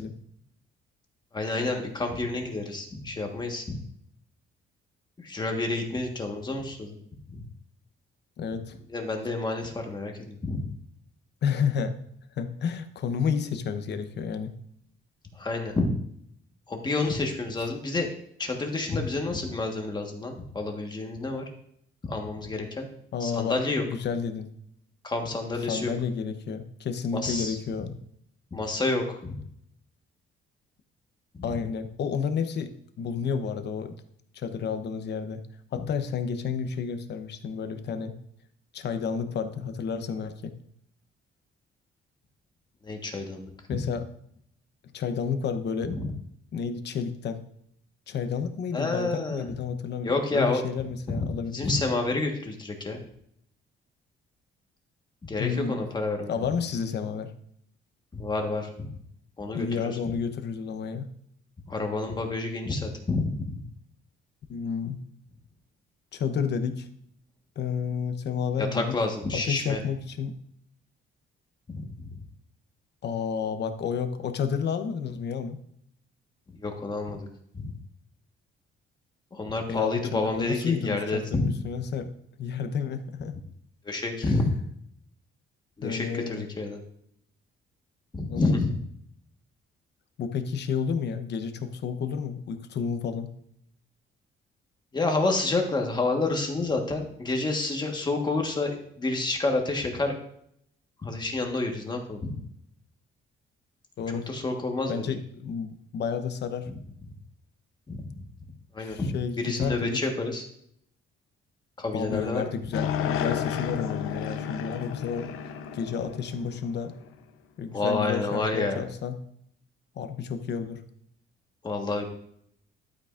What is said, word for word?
Aynen aynen bir kamp yerine gideriz. Bir şey yapmayız. Ücra bir yere gitmeyiz canımıza mı susadı? Evet. Bir de bende emanet var merak etme. Konumu iyi seçmemiz gerekiyor yani. Aynen. O bir onu seçmemiz lazım. Bize çadır dışında bize nasıl bir malzeme lazım lan? Alabileceğimiz ne var? Almamız gereken. Aa Sandalye bak yok. güzel dedin. Kamp sandalyesi yok. Sandalye gerekiyor. Kesinlikle Mas gerekiyor. masa yok. Aynen. O onların hepsi bulunuyor bu arada o çadırı aldığımız yerde. Hatta sen geçen gün şey göstermiştin. Böyle bir tane çaydanlık vardı. Hatırlarsın belki. Ne çaydanlık? Mesela çaydanlık var böyle neydi çelikten. Çaydanlık mıydı, bardak Ha. mıydı tam hatırlamıyorum. Yok ya Öyle o şeyler mesela bizim alabiliriz. semaveri götürürüz direkt ya. Gerek yok ona Hmm. para Aa, vermeye. var mı sizde semaver? Var var. Onu İyi abi götürürüz. onu götürürüz o zaman ya. Arabanın bagajı geniş zaten. Hmm. Çadır dedik. Ee, semaver Yatak dedik. lazım, Ateş şişme. yakmak için. Aa bak o yok. O çadırla almadınız mı ya onu? Yok onu almadık. Onlar E, pahalıydı. Babam çadırda dedi nasıl ki uyudunuz? yerde Çadırın üstüne ser. Yerde mi? döşek. Döşek Ee, götürdük yerden. anladım. Bu peki şey olur mu ya? Gece çok soğuk olur mu? Uyku tulumu falan. Ya hava sıcak zaten. Havalar ısındı zaten. Gece sıcak soğuk olursa birisi çıkar ateş yakar. Ateşin yanında uyuruz ne yapalım. Çok Doğru. da soğuk olmaz mı? Bence bayağı da sarar. Aynen. Şey Birisini ne nöbetçi dedik? yaparız. Abi Kabilelerde var. öyle de güzel. Güzel sesi var onların ya. Şimdi var ya mesela o gece ateşin başında böyle güzel Vay güzel ne var şarkılar ya. çalsan harbi çok iyi olur. Vallahi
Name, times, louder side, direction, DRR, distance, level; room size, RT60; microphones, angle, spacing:
voice 1, 1.3-3.8 5.2-6.9 7.3-7.4 8.9-10.7 15.3-15.9 16.7-18.1 18.4-21.4 22.0-22.9 23.2-23.9 25.0-25.9 27.1-27.6 28.5-29.4 31.3-31.4 42.8-43.5 45.8-46.1 48.7-49.4 50.0-50.6 51.1-53.0 55.2-56.3 58.1-58.9 59.4-60.0 61.7-63.6 68.6-69.8 71.7-72.1 76.5-77.3 77.5-77.7 79.3-81.5 83.8-84.5 85.8-86.8 88.1-88.7 94.9-100.2 101.0-102.4 104.3-105.2 106.7-106.8 107.9-108.2 108.7-110.4 111.8-112.5 117.7-118.8 121.6-122.1, left 3 dB, 20° left, 3 dB, 1.4 m, -29 dB
voice 2, 8.4-8.8 11.4-12.0 12.4-14.5 23.1-23.6 23.9-24.5 25.7-27.9 31.4-34.0 34.3-35.4 35.7-38.1 38.7-40.5 43.7-44.0 44.9-45.9 46.5-47.4 48.1-51.7 55.4-55.9 56.3-57.3 59.5-61.1 64.5-65.0 66.1-66.9 67.6-68.9 69.3-70.3 73.0-75.6 79.7-82.1 82.4-83.3 84.2-84.6 85.8-86.5 88.3-88.7 90.2-93.3 104.0-104.3 104.9-106.7 108.8-110.0 111.9-116.9 117.6-119.2 120.0-120.8, left 6 dB, 55° left, 9 dB, 0.9 m, -31 dB
sound 1, 112.7-117.1, left 8 dB, 90° left, 0.8 m, -32 dB
12.0 x 8.4 x 2.5 m, 0.69 s
cardioid pair, 150°, 21 cm